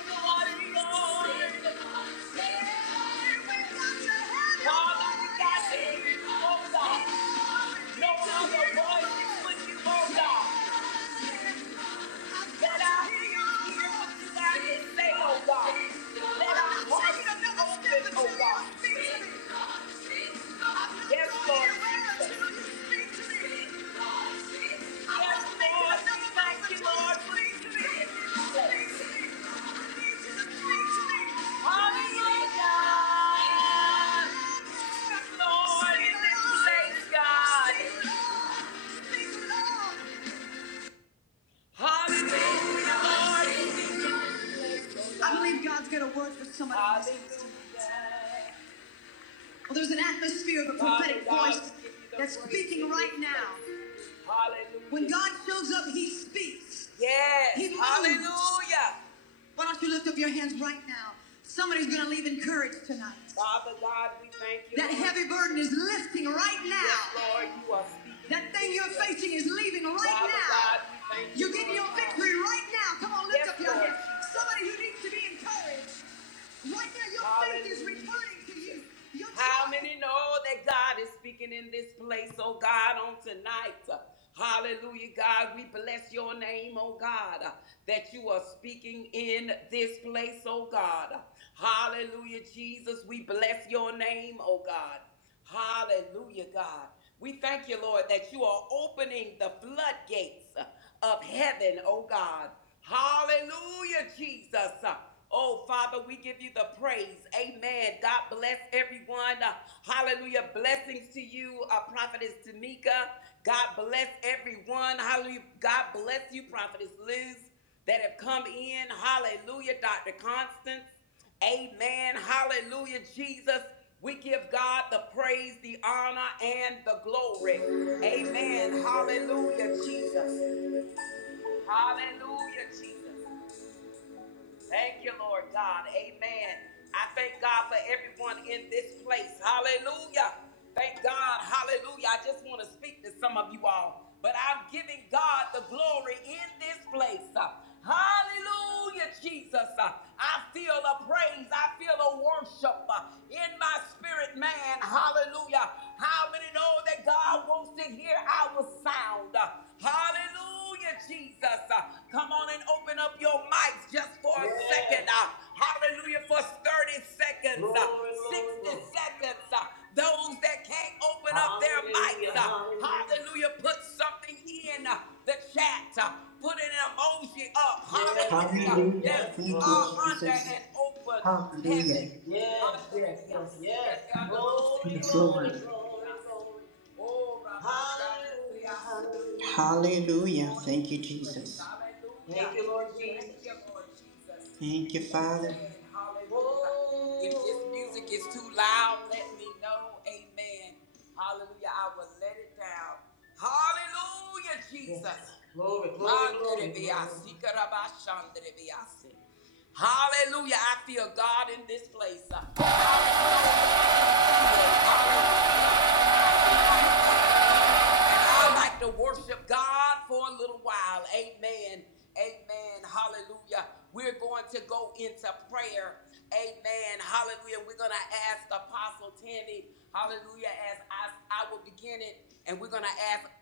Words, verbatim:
Well, there's an atmosphere of a prophetic voice that's speaking right now. Hallelujah. When God shows up, He speaks. Yes. He moves. Hallelujah. Why don't you lift up your hands right now? Somebody's going to leave encouraged tonight. Father God, we thank you. That heavy burden is lifting right now. Yes, Lord, you are speaking. That thing you're facing is leaving right Father now. God, we thank you. You're getting your victory right now. Come on, lift yes, up your Lord. hands. Somebody who needs to be encouraged. Right now, your Hallelujah. faith is returning to you. How many know that God is speaking in this place, oh God, on tonight? Hallelujah, God, we bless your name, oh God, that you are speaking in this place, oh God. Hallelujah, Jesus, we bless your name, oh God. Hallelujah, God. We thank you, Lord, that you are opening the floodgates of heaven, oh God. Hallelujah, Jesus. Oh, Father, we give you the praise. Amen. God bless everyone. Uh, hallelujah. Blessings to you, uh, Prophetess Tamika. God bless everyone. Hallelujah. God bless you, Prophetess Liz, that have come in. Hallelujah. Doctor Constance. Amen. Hallelujah, Jesus. We give God the praise, the honor, and the glory. Amen. Hallelujah, Jesus. Hallelujah, Jesus. Thank you, Lord God. Amen. I thank God for everyone in this place. Hallelujah. Thank God. Hallelujah. I just want to speak to some of you all, but I'm giving God the glory in this place. Hallelujah, Jesus. I feel a praise. I feel a worship in my spirit, man. Hallelujah. How many know that God wants to hear our sound? Hallelujah, Jesus. Come on and open up your mics just for a yeah. second. Hallelujah, for thirty seconds, Lord, sixty Lord. seconds. Those that can't open up their mics, hallelujah. hallelujah, put something in the chat. Put an emoji up. Hallelujah. hallelujah. That we are under an open hallelujah. heaven. Yes, yes, yes, yes. Glory, glory, glory. Oh, hallelujah. Hallelujah. Thank you, Jesus. Thank you, Lord Jesus. Thank you, Father. If this music is too loud, let me know. Amen. Hallelujah. I will let it down. Hallelujah, Jesus. Yes. Glory, glory, glory. Hallelujah. I feel God in this place. To worship God for a little while. Amen. Amen. Hallelujah. We're going to go into prayer. Amen. Hallelujah. We're going to ask Apostle Tammy. Hallelujah. As I, I will begin it, and we're going to ask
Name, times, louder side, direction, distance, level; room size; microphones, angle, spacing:
voice 1, 0.9-1.5 2.4-5.8 6.3-7.6 8.0-9.5 9.9-10.7 11.2-11.3 12.6-14.0 14.4-15.7 16.2-17.1 17.4-17.5 17.9-19.2 20.8-22.1 24.0-24.2 25.1-26.5 26.8-27.5 27.8-28.0 28.3-28.7 30.0-30.1 30.6-31.2 31.6-34.6 35.1-36.9 37.1-38.5 39.5-39.9 41.8-44.3 44.6-44.8 45.2-45.8 46.2-46.3 46.7-47.0 47.9-48.0 49.8-51.6 52.5-53.5 54.3-54.5 54.9-55.8 57.0-58.9 59.8-60.3 60.6-60.7 61.7-62.0 62.5-62.7 63.4-64.1 64.5-66.0 66.2-67.8 68.3-70.8 71.4-74.0 74.3-74.7 75.5-75.6 77.2-77.6 79.4-79.7 80.0-80.9 82.4-82.9 83.5-83.6 84.4-84.7 85.2-85.5 85.9-86.0 87.0-87.2 87.9-88.0 88.3-88.4 89.1-89.4 89.7-89.9 90.1-91.0 91.6-91.9 93.3-94.1 94.5-94.6 95.6-96.0 97.4-97.6 97.8-98.8 99.8-100.2 101.0-102.3 102.9-103.4 103.9-104.0 104.5-104.9 105.3-105.9 106.8-107.0 107.3-108.8 109.1-109.5 109.9-110.1 110.6-110.8 111.7-112.1 112.9-113.0 113.5-113.7 113.9-114.4 114.7-115.2 115.6-116.2 116.6-116.7 117.9-118.0 118.3-118.4 119.0-119.2 119.8-120.0 120.3-120.4 121.4-121.6 121.8-122.6 123.5-123.6 124.5-124.8 125.2-125.4 125.8-126.7 127.1-130.8 131.5-131.9 134.7-134.9 135.2-135.8 136.9-137.8 138.2-138.3 138.7-138.8 139.1-139.8 140.2-140.3 140.8-141.8 142.0-142.2 143.6-143.9 144.3-144.5 145.1-145.4 145.8-146.0 146.9-147.1 147.4-147.5 147.9-148.2 148.5-148.9 149.5-149.9 150.2-150.4 150.7-151.7 152.0-152.3 152.6-153.0 153.4-153.8 154.2-155.2 155.5-155.7 156.0-156.3 156.6-156.8 157.1-157.6 158.1-158.5 158.9-159.5 159.8-160.1 161.4-161.8 162.1-162.4 163.0-163.7 164.2-165.3 165.6-166.8 167.2-167.9 169.0-169.3 170.0-170.2 170.4-172.5 172.8-173.0 173.6-173.7 174.0-174.1 174.9-175.0 175.6-175.7 176.0-176.1 176.4-177.1 177.6-178.0 178.7-178.8 179.1-179.2 179.6-180.4 180.8-181.2 182.6-182.7 187.0-187.3 198.6-199.0 199.7-199.8 201.2-201.3 201.7-201.9 203.4-203.7 206.1-206.3 206.9-207.0 207.6-207.8 209.8-211.4 212.8-213.0 213.3-213.5 214.5-215.1 215.6-215.7 216.1-216.4 216.7-216.9 217.5-217.6 218.1-219.1 219.5-220.3 220.7-221.5 223.0-223.1 223.5-223.6 224.3-224.4 224.7-224.8 226.3-226.9 227.1-227.2 228.2-228.3 230.0-230.1 231.3-231.4 233.0-233.2, left 7 dB, 55° left, 0.4 m, -28 dB
voice 2, 164.4-165.0 167.6-168.9 171.3-173.1 177.9-180.1 182.3-184.0 184.3-186.6 187.6-189.6 192.3-193.5 196.3-198.3 204.9-207.2, left 3 dB, 90° left, 1.1 m, -33 dB
voice 3, 178.3-180.4 181.2-182.0 184.8-185.5 189.4-191.7 194.6-195.6, right 3 dB, 60° right, 0.8 m, -29 dB
sound 1, 212.3-219.0, right 4 dB, 20° right, 0.5 m, -22 dB
8.3 x 2.8 x 6.0 m
head